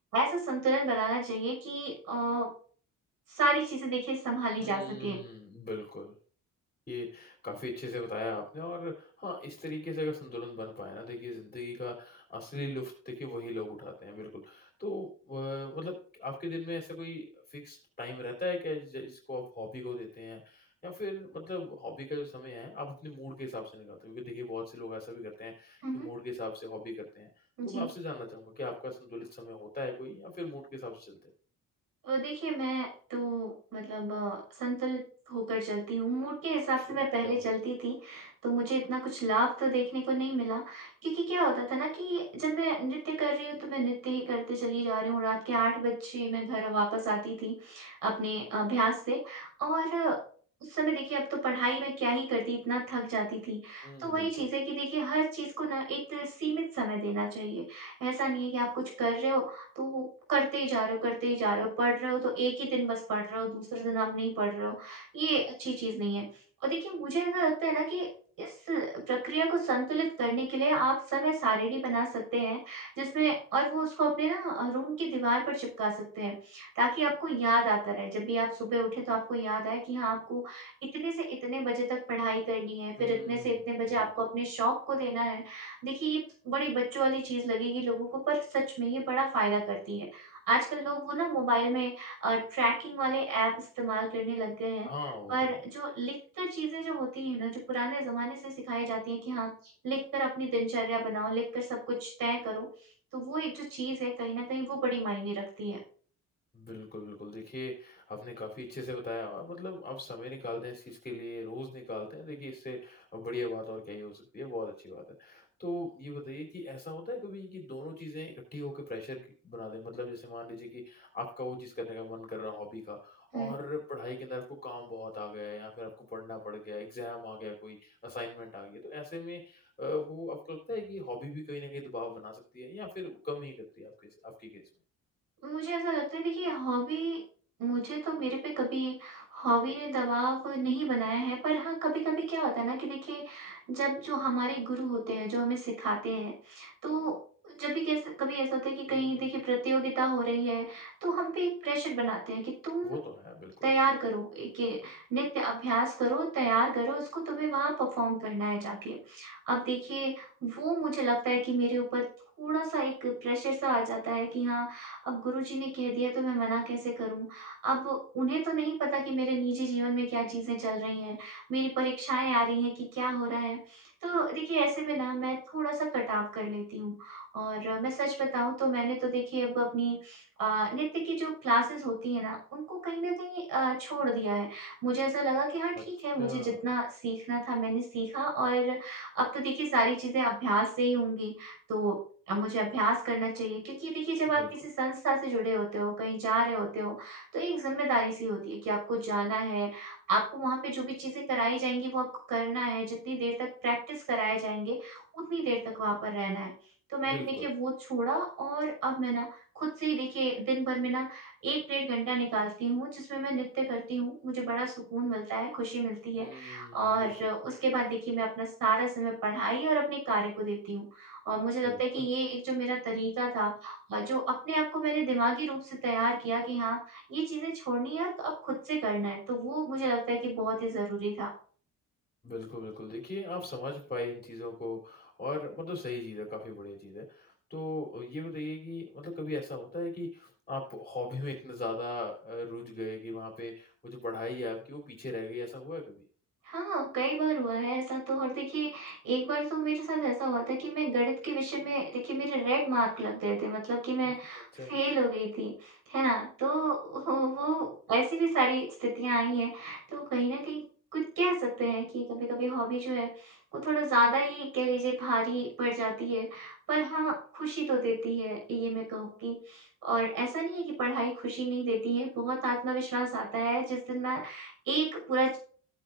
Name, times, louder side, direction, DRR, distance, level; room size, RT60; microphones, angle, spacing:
voice 1, 0.1-2.5 3.3-5.2 25.8-26.1 27.6-27.9 32.0-50.2 50.6-66.3 66.6-68.1 68.4-99.5 99.8-102.7 103.1-105.8 123.3-123.6 135.4-137.2 137.6-147.2 147.4-153.0 153.6-162.1 162.4-192.0 192.3-206.5 206.9-231.3 246.4-260.6 260.9-275.4, right 2 dB, 80° right, 2 dB, 6.1 m, -31 dB
voice 2, 4.6-6.2 6.9-31.3 36.8-36.9 37.2-37.5 53.8-54.5 83.0-83.6 84.0-84.1 94.8-95.5 106.5-133.9 134.2-134.6 148.9-149.3 152.8-153.5 186.2-186.6 194.4-194.5 207.1-207.5 216.2-217.1 221.6-222.0 232.2-246.0 254.0-254.1 254.6-254.7, left 2 dB, 25° left, 0 dB, 3.6 m, -39 dB
16.0 x 8.3 x 2.6 m, 0.42 s
cardioid pair, 110°, 33 cm